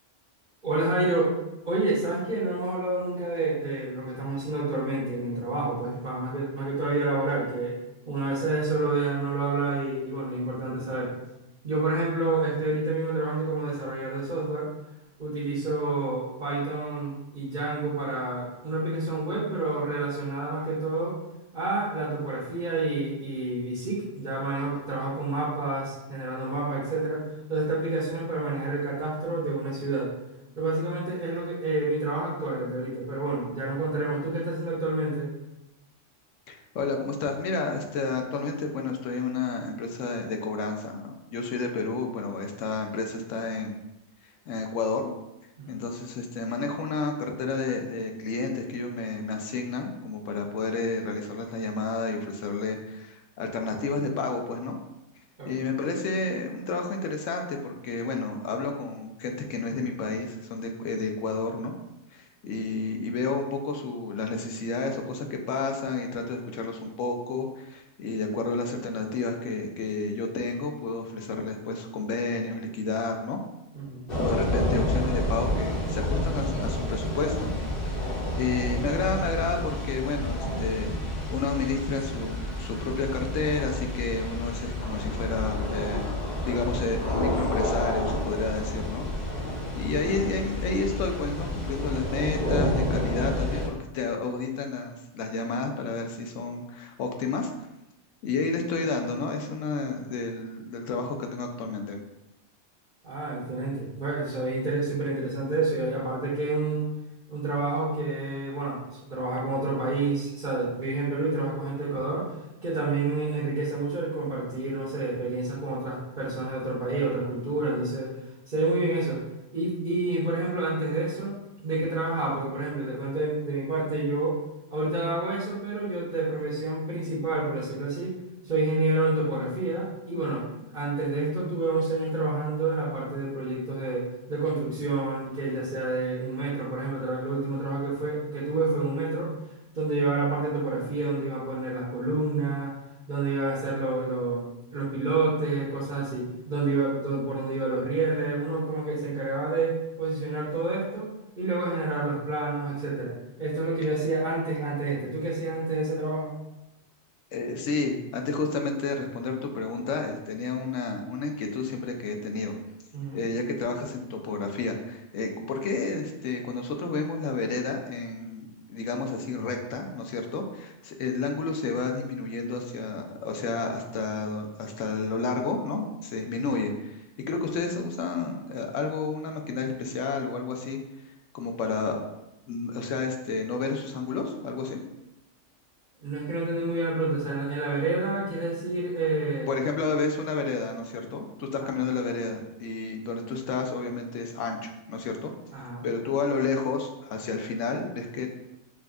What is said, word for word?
Hola Jairo, oye, ¿sabes qué? No hemos hablado nunca de, de lo que estamos haciendo actualmente en el trabajo, pues va, más que, más que todavía laboral, que una vez eso lo deja, no lo habla y, y bueno, es importante saber. Yo, por ejemplo, estoy ahorita mismo trabajando como desarrollador de software, utilizo Python y Django para una aplicación web, pero relacionada más que todo a la topografía y, y BASIC, ya manejo, trabajo con mapas, generando mapas, etcétera. Entonces, esta aplicación es para manejar el catastro de una ciudad. Pero básicamente es lo que, eh, mi trabajo actual, desde ahorita. Pero bueno, ya nos contaremos. ¿Tú qué estás haciendo actualmente? Hola, ¿cómo estás? Mira, este, actualmente, bueno, estoy en una empresa de, de cobranza, ¿no? Yo soy de Perú, bueno, esta empresa está en, en Ecuador, entonces este, manejo una cartera de, de clientes que ellos me, me asignan como para poder eh, realizarles la llamada y ofrecerle alternativas de pago, pues, ¿no? Y me parece un trabajo interesante porque, bueno, hablo con gente que no es de mi país, son de, eh, de Ecuador, ¿no? Y, y veo un poco su, las necesidades o cosas que pasan y trato de escucharlos un poco y de acuerdo a las alternativas que, que yo tengo, puedo ofrecerles pues convenios, liquidar, ¿no? Ujú. O de repente opciones de pago que se ajustan a, su a su presupuesto. Y me agrada, me agrada porque, bueno, este, uno administra su, su propia cartera, así que uno es eh, como si fuera, eh, digamos, eh, un microempresario, se podría decir, ¿no? Y ahí, ahí, ahí estoy, pues, ¿no? Cumpliendo las metas de calidad también, porque te auditan las, las llamadas para ver si son óptimas. Y ahí le estoy dando, ¿no? Es una del, del trabajo que tengo actualmente. Ah, excelente. Bueno, eso es interes- súper interesante eso. Y aparte que es un, un trabajo que, bueno, trabaja con otro país, ¿sabes? Vives en Perú y trabajas con gente de Ecuador, que también enriquece mucho el compartir, no sé, experiencias con otras personas de otro país, otra cultura. Entonces, se ve muy bien eso. Y, y, por ejemplo, antes de eso, ¿de qué trabajaba? Porque, por ejemplo, te cuento de, de mi parte, yo ahorita hago eso, pero yo de profesión principal, por decirlo así, soy ingeniero en topografía y bueno, antes de esto tuve once años trabajando en la parte de proyectos de, de construcción, que ya sea de un metro, por ejemplo, tra- el último trabajo que, fue, que tuve fue en un metro, donde llevaba la parte de topografía, donde iba a poner las columnas, donde iba a hacer lo- lo- los pilotes, cosas así, donde iba, do- por donde iban los rieles, uno como que se encargaba de posicionar todo esto y luego generar los planos, etcétera. Esto es lo que yo hacía antes, antes de este. ¿Tú qué hacías antes de ese trabajo? Eh, sí, antes justamente de responder tu pregunta, eh, tenía una, una inquietud siempre que he tenido, eh, ya Ujú. que trabajas en topografía. Eh, ¿por qué este, cuando nosotros vemos la vereda en, digamos así, recta, ¿no es cierto? Se- El ángulo se va disminuyendo hacia, o sea, hasta, hasta lo largo, ¿no? Se disminuye. Y creo que ustedes usan eh, algo, una maquinaria especial o algo así, como para, mm, o sea, este, no ver sus ángulos, algo así. No es que no entendí muy bien la pregunta. O sea, en la vereda quiere decir. Por Eh, ejemplo, ves una vereda, ¿no es cierto? Tú estás caminando la vereda y donde tú estás obviamente es ancho, ¿no es cierto? Pero tú a lo lejos, hacia el final, ves que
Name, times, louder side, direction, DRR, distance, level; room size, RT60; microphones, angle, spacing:
voice 1, 0.6-1.3 1.6-7.8 8.0-11.1 11.6-14.7 15.2-21.2 21.5-27.2 27.5-30.1 30.6-35.3 45.6-45.7 55.4-55.5 73.7-74.1 89.3-89.6 103.0-106.9 107.3-112.3 112.6-118.1 118.5-119.2 119.5-121.4 121.6-124.4 124.7-128.1 128.4-139.3 139.7-142.7 143.1-144.5 144.7-151.1 151.4-153.1 153.4-156.3 162.9-163.2 186.0-189.6 195.5-195.9, right 2 dB, 40° right, -10 dB, 1.2 m, -28 dB
voice 2, 36.5-43.8 44.2-45.1 45.7-54.8 55.5-61.7 62.1-73.4 74.2-77.5 77.8-89.1 89.8-97.5 98.2-102.0 157.3-162.6 163.1-180.8 181.0-182.0 182.5-184.8 189.5-195.3 195.6-198.3, left 4 dB, 90° left, 4 dB, 0.9 m, -31 dB
sound 1, 74.1-93.7, left 1 dB, 50° left, 1.0 m, -29 dB
6.0 x 2.4 x 2.2 m, 0.92 s
omnidirectional pair, 1.3 m